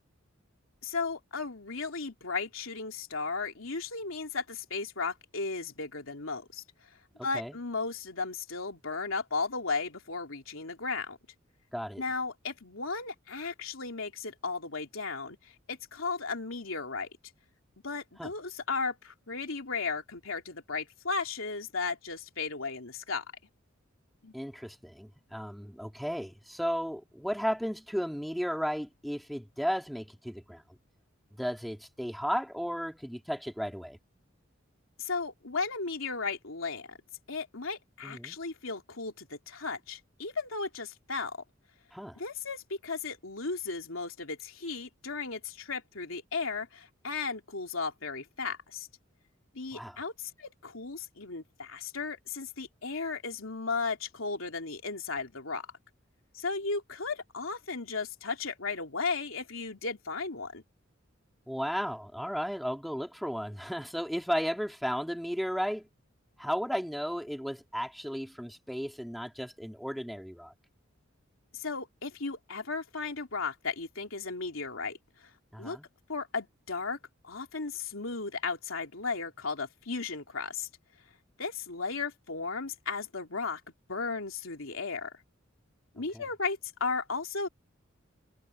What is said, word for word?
So, a really bright shooting star usually means that the space rock is bigger than most, but Okay, most of them still burn up all the way before reaching the ground. got it. Now, if one actually makes it all the way down, it's called a meteorite. But Huh. those are pretty rare compared to the bright flashes that just fade away in the sky. Interesting. Um, okay. So, what happens to a meteorite if it does make it to the ground? Does it stay hot or could you touch it right away? So, when a meteorite lands, it might Hmm. actually feel cool to the touch, even though it just fell. Huh. This is because it loses most of its heat during its trip through the air and cools off very fast. The Wow. outside cools even faster since the air is much colder than the inside of the rock. So you could often just touch it right away if you did find one. Wow. All right. I'll go look for one. So, if I ever found a meteorite, how would I know it was actually from space and not just an ordinary rock? So if you ever find a rock that you think is a meteorite, Uh huh. look for a dark, often smooth outside layer called a fusion crust. This layer forms as the rock burns through the air. Okay. Meteorites are also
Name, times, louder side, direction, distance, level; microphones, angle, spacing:
voice 1, 0.8-6.6 7.2-11.2 12.0-17.1 17.8-23.2 24.2-24.3 35.0-37.0 37.3-41.4 42.2-48.9 49.5-55.7 56.3-60.6 71.5-75.3 75.6-75.8 76.1-77.0 77.2-80.7 81.4-83.6 83.9-85.1 85.9-87.5, left 4 dB, 85° left, 3.2 m, -35 dB
voice 2, 11.7-12.0 18.2-18.3 24.3-30.6 31.4-34.0 38.0-38.4 41.9-42.2 49.7-50.0 61.5-65.9 66.4-70.5 75.5-75.9 86.1-86.2, equal, ahead, 3.1 m, -34 dB
head